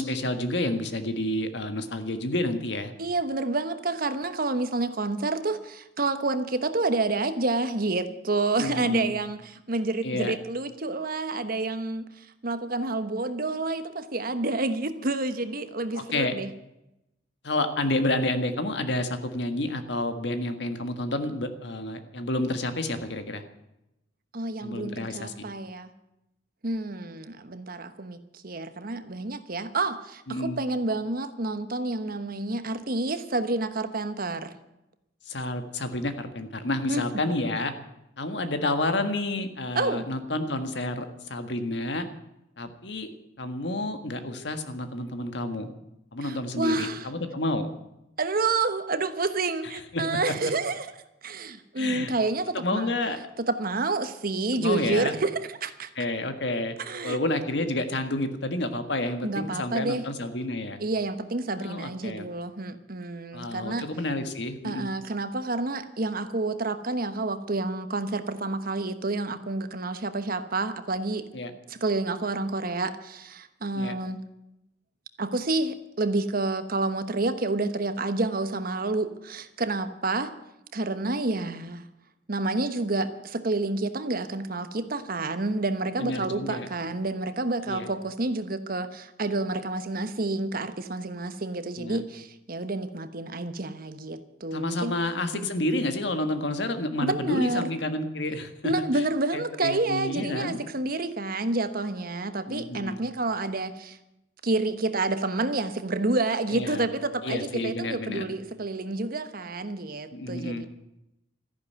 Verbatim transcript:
spesial juga yang bisa jadi, eee, nostalgia juga nanti ya? Iya bener banget Kak, karena kalau misalnya konser tuh, kelakuan kita tuh ada-ada aja gitu. Ada Mhm. yang Iya. menjerit-jerit lucu lah, ada yang melakukan hal bodoh lah, itu pasti ada gitu. Jadi lebih Oke. seru deh. Kalau andai berandai-andai, kamu ada satu penyanyi atau band yang pengen kamu tonton be eee, yang belum tercapai siapa kira-kira? Oh Yang yang belum belum terrealisasi? tercapai ya? Hmm, bentar aku mikir, karena banyak ya. Oh, aku Mhm. pengen banget nonton yang namanya artis Sabrina Carpenter. Sab Sabrina Carpenter. Nah misalkan nih ya, Mhm. kamu ada tawaran nih, eee, Oh! nonton konser Sabrina, tapi kamu nggak usah sama temen-temen kamu, kamu nonton sendiri, Wah! kamu tetep mau? Aduh aduh pusing. Eee, mmm, kayaknya Tetep tetep mau ma nggak? tetep mau Tetep sih mau jujur. ya? Oke oke. Walaupun akhirnya juga canggung itu tadi nggak papa ya, yang penting Nggak papa kesampean deh. nonton Sabrina ya? Iya yang penting Oh Sabrina aja oke. dulu, mhm. Wow, Karena cukup menarik sih, heeh, mhm. kenapa, karena yang aku terapkan ya Kak, waktu yang konser pertama kali itu, yang aku nggak kenal siapa-siapa, apalagi Iya. sekeliling aku orang Korea, Iya. mmm, aku sih lebih ke kalau mau teriak, ya udah teriak aja nggak usah malu. Kenapa? Karena ya, namanya juga sekeliling kita nggak akan kenal kita kan, dan mereka Bener bakal lupa juga. kan, dan mereka bakal Iya. fokusnya juga ke idol mereka masing-masing, ke artis masing-masing gitu. Jadi, Bener. ya udah nikmatin aja gitu. Mungkin Sama-sama asik sendiri nggak sih kalau nonton konser, nge mana peduli Bener. samping kanan kiri Nah bener kayak banget Kak, teriak iya, iya jadinya kan? asik sendiri kan jatohnya. Tapi Mhm. enaknya kalau ada kiri kita ada temen, ya asik berdua Iya. gitu, tapi tetep Iya aja sih, kita itu bener nggak bener. peduli sekeliling juga kan, Mhm gitu jadi mhm.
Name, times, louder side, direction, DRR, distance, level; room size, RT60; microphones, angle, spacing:
voice 1, 0.0-2.9 8.6-9.1 10.0-10.4 15.9-16.3 17.4-23.4 24.6-25.3 30.3-30.6 35.3-37.8 38.2-42.1 42.6-45.7 46.1-47.7 49.9-50.3 51.8-52.1 52.5-53.2 54.6-55.2 55.9-56.7 57.0-60.8 61.6-62.3 63.3-64.9 71.3-71.5 73.7-73.9 86.0-86.7 87.7-87.9 91.8-92.0 94.5-99.0 99.3-100.6 102.5-103.0 106.5-106.8 107.2-108.3 110.1-110.6, left 1 dB, 65° left, 8 dB, 1.6 m, -30 dB
voice 2, 3.0-12.1 12.4-16.5 24.3-25.9 26.6-28.2 28.4-34.5 36.9-37.0 39.7-40.1 46.2-47.1 48.2-50.9 51.2-52.9 53.4-55.9 56.8-57.2 59.2-60.1 60.8-63.9 64.6-71.3 71.7-74.2 75.2-80.3 80.7-81.8 82.3-94.9 97.0-97.7 98.6-104.0 104.4-110.7, right 2 dB, 55° right, 10 dB, 1.2 m, -29 dB
14.0 x 11.0 x 9.3 m, 0.88 s
head